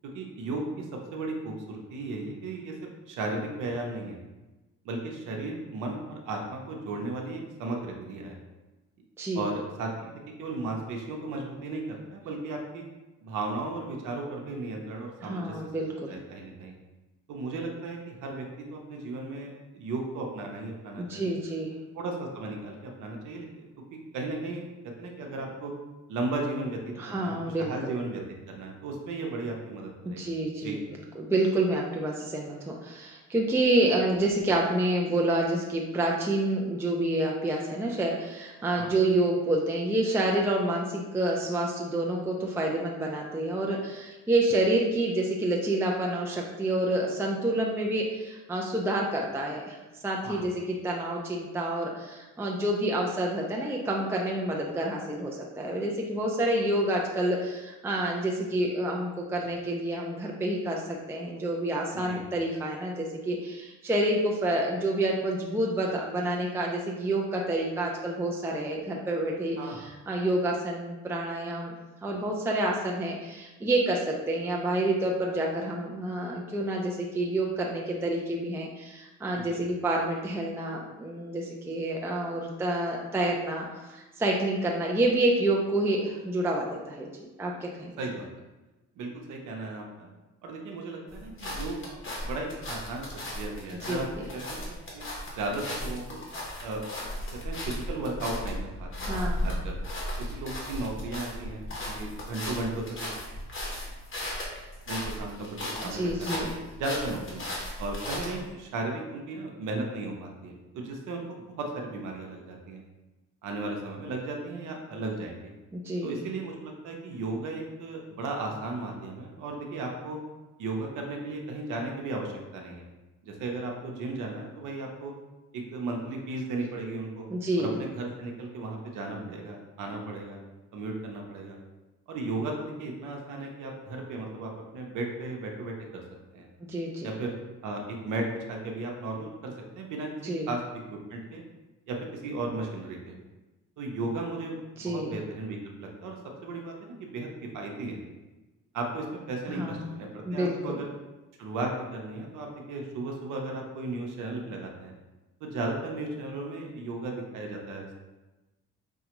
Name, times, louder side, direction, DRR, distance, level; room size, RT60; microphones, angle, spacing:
voice 1, 0.1-2.7 3.1-4.2 4.8-8.4 9.3-12.8 13.2-15.6 16.1-16.7 17.3-21.3 21.9-24.7 25.0-25.7 26.1-28.2 28.5-30.3 30.6-30.8 38.8-38.9 50.2-50.4 62.1-62.2 69.6-69.9 79.3-79.6 88.0-88.3 89.0-90.1 90.4-91.8 92.2-93.0 93.3-94.1 94.3-95.0 95.3-96.2 96.6-96.8 97.4-99.2 99.4-99.8 100.3-103.1 104.9-106.4 106.8-107.5 107.8-112.8 113.4-115.5 116.0-120.2 120.6-122.8 123.2-125.1 125.5-127.3 127.6-130.4 130.7-131.6 132.1-136.0 136.3-136.5 137.0-140.6 140.9-141.4 141.9-143.1 143.8-146.2 146.4-146.7 147.0-148.0 148.7-150.9 151.4-154.9 155.4-157.9, right 2 dB, 85° right, 1 dB, 0.7 m, -35 dB
voice 2, 15.2-16.2 21.0-21.7 27.0-27.9 30.2-30.8 31.2-49.8 50.0-71.8 72.0-87.1 87.4-87.9 93.8-94.0 99.1-99.5 105.9-106.6 115.7-116.2 127.3-127.7 136.6-137.1 140.2-140.5 144.8-145.1 149.5-149.9 150.2-150.8, right 1 dB, 10° right, -1 dB, 0.4 m, -28 dB
sound 1, 91.1-108.5, left 1 dB, 40° left, 1.1 m, -36 dB
5.0 x 2.3 x 2.9 m, 1.1 s
cardioid pair, 90°, 30 cm